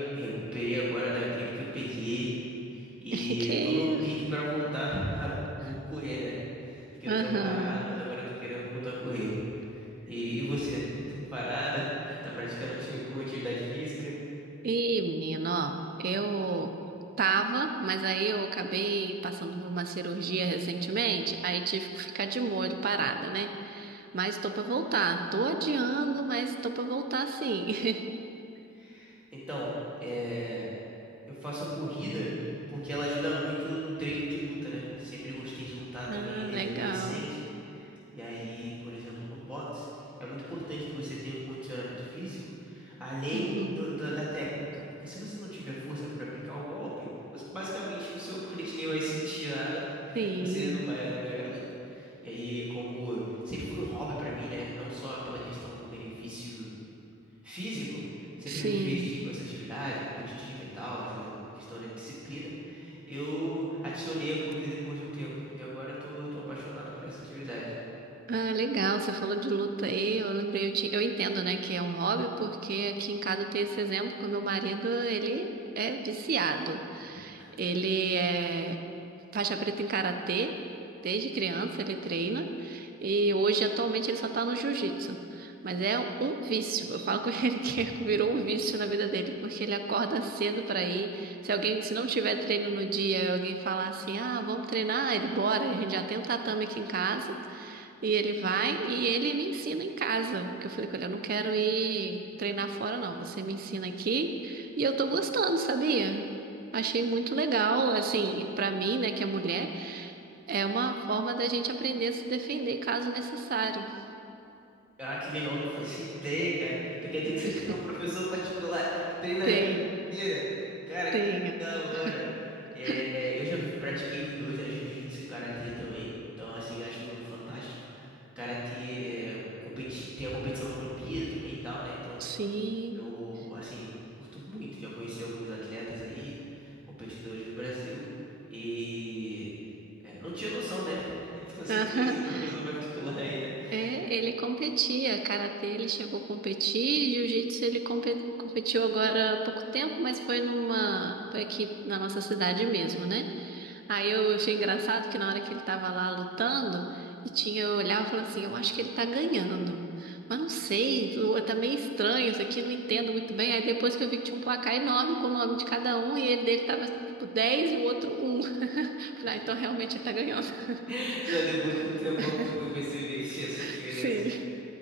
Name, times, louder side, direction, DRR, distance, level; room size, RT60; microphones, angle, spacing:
voice 1, 0.1-2.4 2.7-9.4 9.6-14.1 28.7-29.7 30.0-30.7 31.3-37.4 37.7-44.7 45.0-47.1 47.3-56.7 57.4-58.0 58.4-67.7 77.3-77.5 115.0-119.7 120.1-120.6 120.9-121.1 121.6-122.2 122.7-126.1 126.4-132.3 132.9-133.9 134.2-138.0 138.5-139.5 140.0-143.9 170.9-174.1, equal, 5° right, -9 dB, 1.9 m, -35 dB
voice 2, 3.1-4.0 7.1-7.8 14.6-16.7 17.2-28.0 36.1-37.3 43.3-43.9 50.1-50.8 58.5-59.1 68.3-78.8 79.3-80.5 81.0-106.3 106.7-110.1 110.5-113.9 119.5-119.9 121.1-121.5 121.9-122.1 122.8-123.0 132.2-133.0 141.7-142.6 143.7-166.9 167.2-170.8 171.3-171.5 172.2-172.5 173.6-174.4, right 4 dB, 45° right, 8 dB, 0.4 m, -30 dB
12.5 x 5.3 x 4.3 m, 2.8 s
head